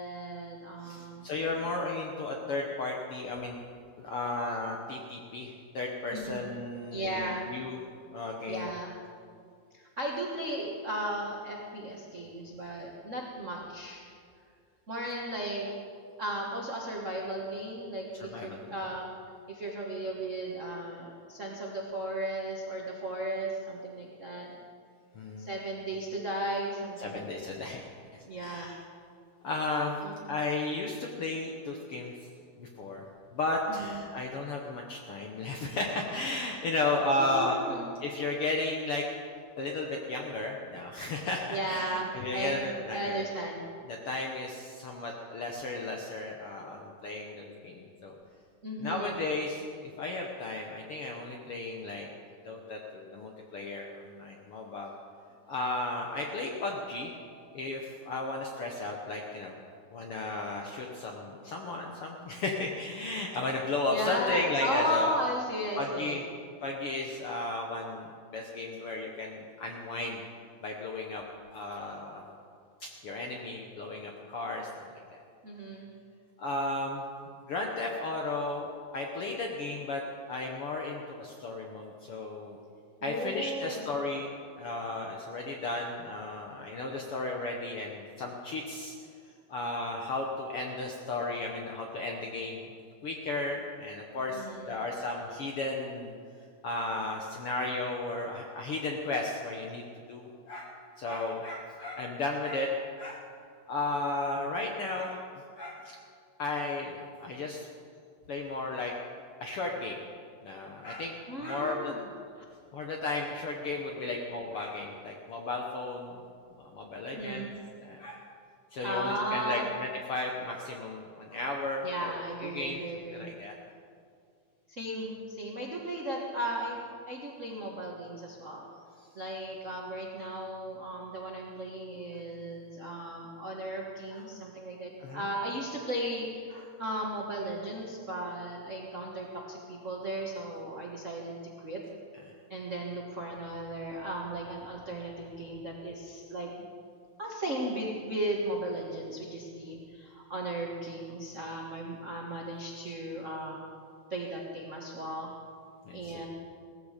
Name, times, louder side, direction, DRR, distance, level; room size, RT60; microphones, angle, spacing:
voice 1, 0.0-1.3 6.1-6.4 6.9-7.5 8.5-8.9 9.7-14.0 14.9-15.7 16.2-19.1 19.5-24.5 25.4-27.6 28.2-28.8 30.0-30.2 33.7-34.1 37.1-37.9 41.5-43.6 48.6-49.2 57.3-57.4 59.7-59.8 63.9-66.2 75.4-75.9 83.0-83.9 85.5-85.6 94.3-94.8 111.3-112.1 112.3-112.4 117.0-117.6 118.8-119.7 121.8-123.3 124.7-126.8 127.1-128.6 129.1-136.5 136.8-141.8 142.5-146.7 147.2-153.6 154.1-155.3 155.9-156.3, right 1 dB, 55° right, -2 dB, 0.8 m, -36 dB
voice 2, 0.8-3.6 4.0-7.8 8.1-8.7 18.2-18.7 25.1-25.5 27.0-27.9 28.4-28.8 29.4-30.0 30.3-32.1 32.6-33.1 33.3-37.6 38.0-39.0 39.6-43.2 44.0-48.2 48.8-52.1 52.4-54.9 55.5-57.2 57.5-59.6 59.9-65.2 65.8-66.2 66.6-70.2 70.6-71.2 71.5-72.3 72.8-75.2 76.4-77.0 77.5-80.0 80.3-82.6 83.0-84.3 84.6-88.9 89.5-92.7 93.0-96.1 96.6-102.7 103.0-103.3 103.7-105.2 105.6-106.0 106.4-107.7 108.3-109.0 109.4-110.0 110.4-111.9 112.7-116.2 116.6-117.5 117.8-118.3 118.7-122.2 122.5-122.8 123.1-123.6 134.1-134.2 135.0-135.2 136.5-136.6 155.8-156.2, left 2 dB, 65° left, 1 dB, 1.4 m, -34 dB
17.5 x 14.5 x 5.0 m, 2.3 s
omnidirectional pair, 3.8 m